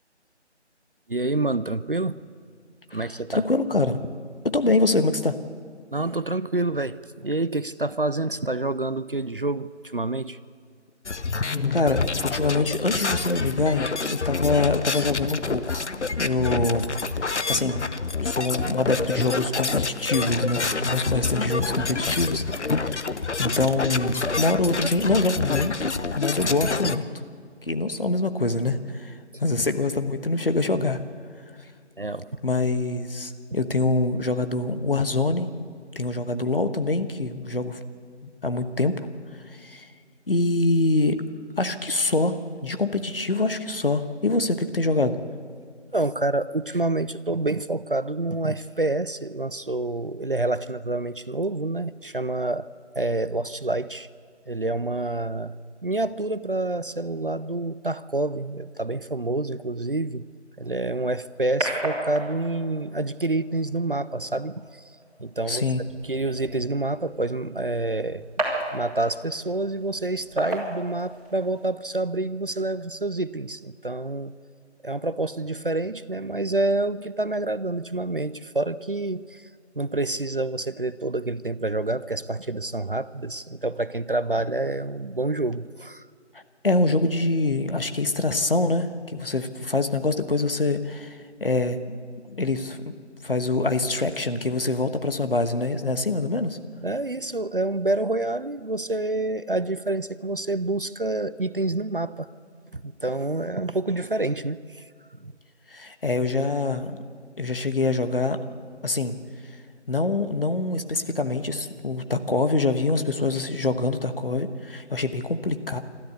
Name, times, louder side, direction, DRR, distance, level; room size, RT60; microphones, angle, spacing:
voice 1, 1.1-2.2 2.9-3.5 5.9-10.4 32.0-32.4 45.9-52.7 53.0-54.1 54.5-55.6 55.8-60.3 60.6-64.8 65.2-65.6 66.1-68.3 68.7-74.3 74.8-79.5 79.8-86.1 96.8-102.3 102.7-104.8 105.2-105.3, right 2 dB, 50° right, 15 dB, 0.5 m, -27 dB
voice 2, 3.3-4.0 4.4-5.3 11.7-15.8 16.2-16.9 17.2-17.8 18.2-27.1 27.7-31.0 32.4-35.5 35.9-37.8 38.2-39.1 39.5-39.8 40.3-41.2 41.6-45.2 65.5-65.8 86.6-92.0 92.4-93.0 93.2-96.6 105.7-107.0 107.4-108.4 108.8-109.2 109.9-115.8, left 2 dB, 50° left, 9 dB, 1.2 m, -25 dB
sound 1, 11.1-27.0, left 4 dB, 70° left, 0.9 m, -28 dB
sound 2, 60.6-71.6, right 1 dB, 30° right, 4.7 m, -35 dB
25.0 x 13.0 x 8.2 m, 2.1 s
figure-of-eight pair, 170°, 36 cm